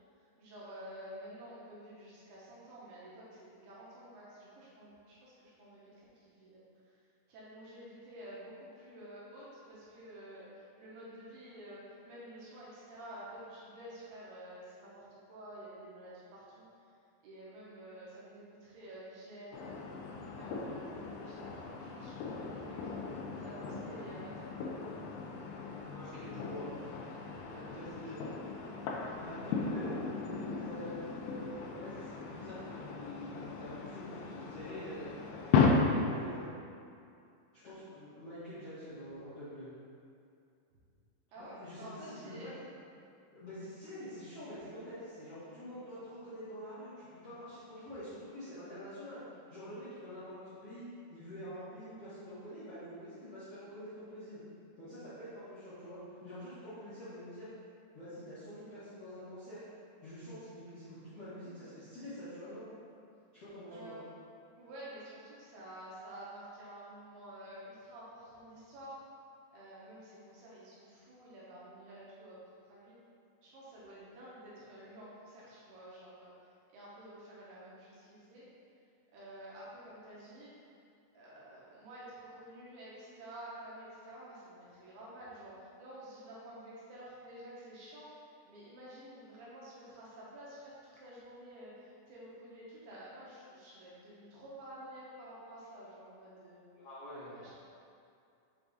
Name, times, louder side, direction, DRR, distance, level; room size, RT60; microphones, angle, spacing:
voice 1, 0.2-6.9 7.3-16.7 17.2-19.8 20.3-24.9 26.0-26.7 27.5-27.9 41.3-42.5 63.7-64.1 64.6-69.0 69.5-73.0 73.4-76.3 76.7-78.5 79.1-80.5 81.1-88.1 88.5-96.7 97.3-97.5, right 1 dB, 75° right, -7 dB, 2.9 m, -50 dB
Distant Fireworks, 19.5-35.7, left 6 dB, 85° left, 2.3 m, -37 dB
voice 2, 25.9-26.8 27.7-28.3 29.2-30.0 30.6-35.1 35.7-36.5 37.6-39.7 41.4-42.7 43.3-49.2 49.5-54.4 54.8-57.5 57.9-59.6 60.0-62.7 63.3-64.0 96.8-97.3, equal, 70° left, -14 dB, 1.4 m, -46 dB
6.9 x 3.5 x 3.9 m, 2.5 s
omnidirectional pair, 5.1 m